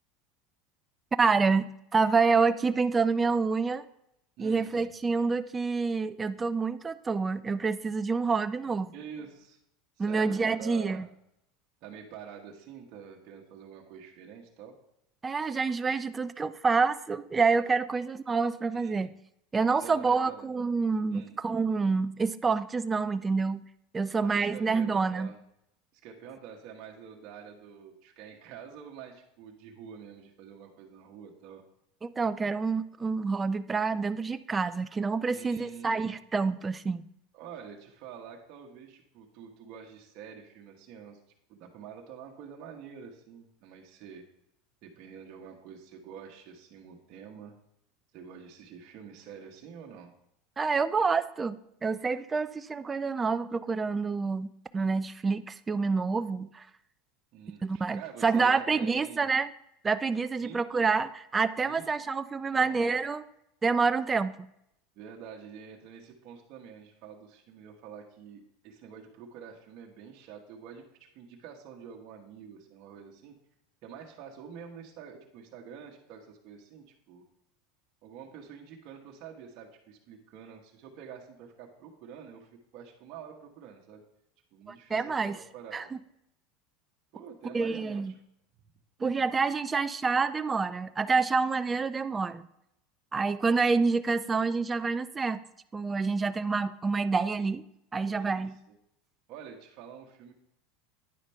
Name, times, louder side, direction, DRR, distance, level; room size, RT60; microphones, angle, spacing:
voice 1, 1.2-3.8 4.4-8.9 10.0-11.0 15.2-19.1 19.5-23.7 23.9-25.3 32.0-37.0 50.6-56.7 57.6-59.5 59.8-63.2 63.6-64.4 84.7-85.4 85.7-85.8 87.5-88.1 89.0-92.5 93.1-95.4 95.7-97.6 97.9-98.6, right 4 dB, 15° right, 12 dB, 0.3 m, -27 dB
voice 2, 4.4-4.7 8.9-9.6 10.0-11.1 11.8-14.7 18.7-19.1 19.8-20.5 21.1-21.4 24.1-25.4 25.9-31.6 34.7-34.8 35.3-36.2 37.3-41.2 41.5-44.2 44.8-47.5 48.1-50.1 57.3-59.3 60.4-60.6 61.6-61.8 62.5-62.9 64.9-70.8 71.1-73.3 73.8-77.2 78.0-84.0 84.5-85.9 87.1-88.0 89.0-89.2 98.1-98.4 98.7-98.8 99.3-100.3, right 7 dB, 55° right, 0 dB, 1.1 m, -47 dB
9.5 x 5.0 x 4.4 m, 0.79 s
supercardioid pair, 130°, 0 cm